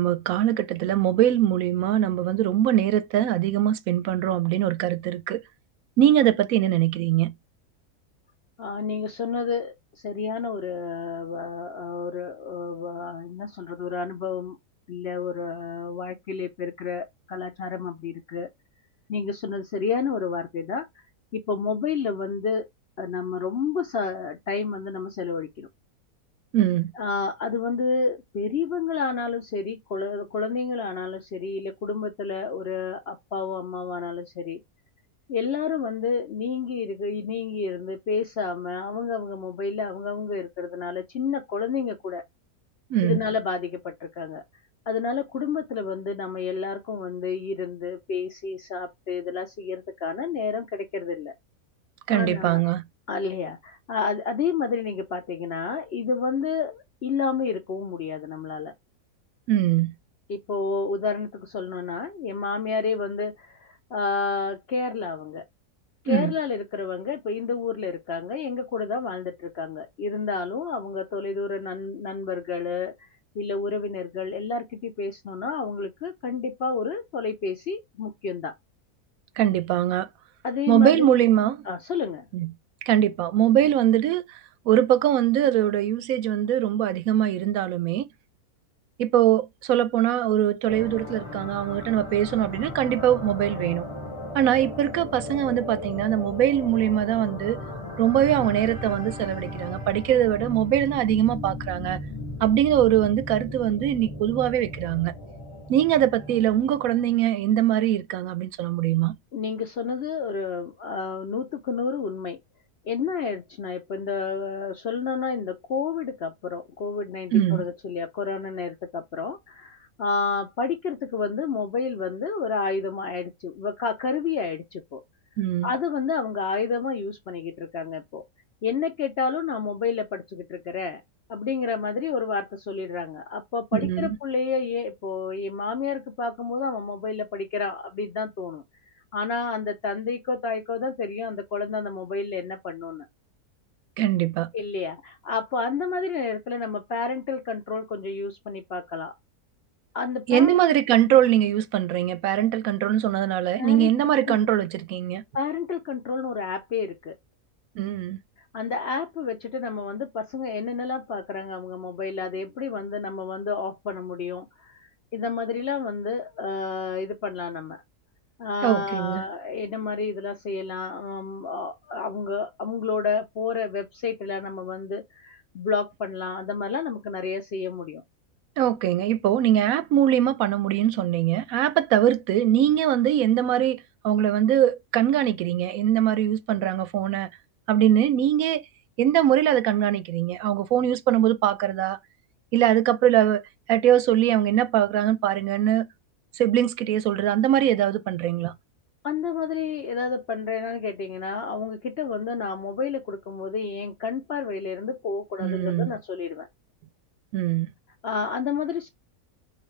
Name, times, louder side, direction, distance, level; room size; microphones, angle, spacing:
voice 1, 0.0-5.4 6.0-7.3 26.5-26.9 42.9-43.2 52.1-52.8 59.5-59.9 66.1-66.3 79.4-80.1 80.7-81.6 82.3-82.5 82.9-84.2 84.7-88.1 89.0-93.8 94.3-97.6 98.0-102.0 102.4-105.1 105.7-109.1 117.3-117.6 125.4-125.7 133.7-134.2 144.0-144.5 150.3-155.2 157.8-158.2 168.6-169.2 178.6-183.8 184.0-187.3 187.7-188.6 189.0-192.0 192.5-193.4 193.7-195.9 196.4-198.5 205.4-205.9 207.3-207.7, right 11 dB, 70° right, 0.9 m, -22 dB
voice 2, 8.6-9.7 10.0-14.6 14.9-18.5 19.1-20.9 21.3-22.7 23.0-25.7 26.9-34.6 35.3-42.2 43.0-44.4 44.9-51.3 52.1-52.7 53.1-58.7 60.3-65.4 66.0-72.9 73.3-78.5 80.4-81.1 81.6-82.3 109.3-112.4 112.8-125.0 125.6-128.2 128.6-131.0 131.3-138.6 139.1-143.1 144.5-149.1 149.9-150.7 153.6-153.9 154.2-154.4 155.3-157.2 158.5-167.8 168.4-178.0 199.0-206.5 208.0-208.9, left 5 dB, 60° left, 0.6 m, -30 dB
sound 1, 90.7-107.1, left 1 dB, 20° left, 1.1 m, -36 dB
5.0 x 2.5 x 3.1 m
omnidirectional pair, 1.6 m